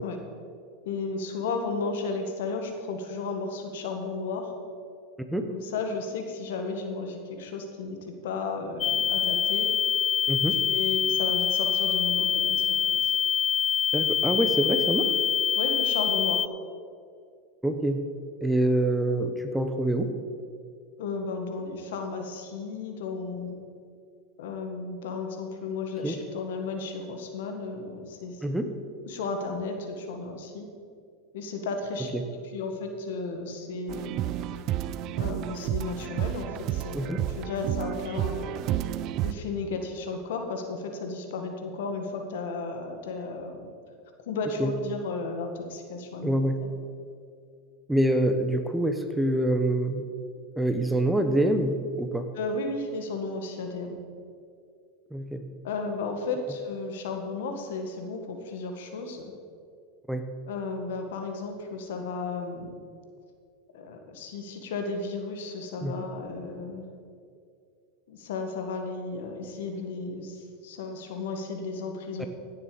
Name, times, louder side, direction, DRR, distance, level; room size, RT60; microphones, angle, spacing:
voice 1, 0.8-4.5 5.5-8.0 8.2-9.7 10.5-13.1 15.5-16.5 21.0-23.6 24.4-28.4 29.0-30.7 31.3-32.1 32.5-34.2 35.2-38.6 39.2-43.7 44.2-46.3 46.6-46.7 52.3-54.0 55.6-59.3 60.5-62.8 63.7-66.9 68.1-72.3, left 4 dB, 75° left, 5 dB, 1.7 m, -34 dB
sound 1, 8.8-16.5, left 8 dB, 35° left, 0.3 m, -25 dB
voice 2, 10.3-10.6 13.9-15.1 17.6-18.0 18.4-20.2 26.0-26.2 28.4-28.7 32.1-32.3 36.9-37.2 44.6-44.7 46.2-46.6 47.9-50.0 50.6-52.3 55.1-55.4 60.1-60.3 65.8-66.0 72.2-72.3, right 1 dB, 5° right, 7 dB, 1.0 m, -26 dB
sound 2, 33.9-39.3, right 12 dB, 50° right, 0.4 m, -31 dB
16.0 x 7.1 x 5.1 m, 2.3 s
hypercardioid pair, 105°, 0 cm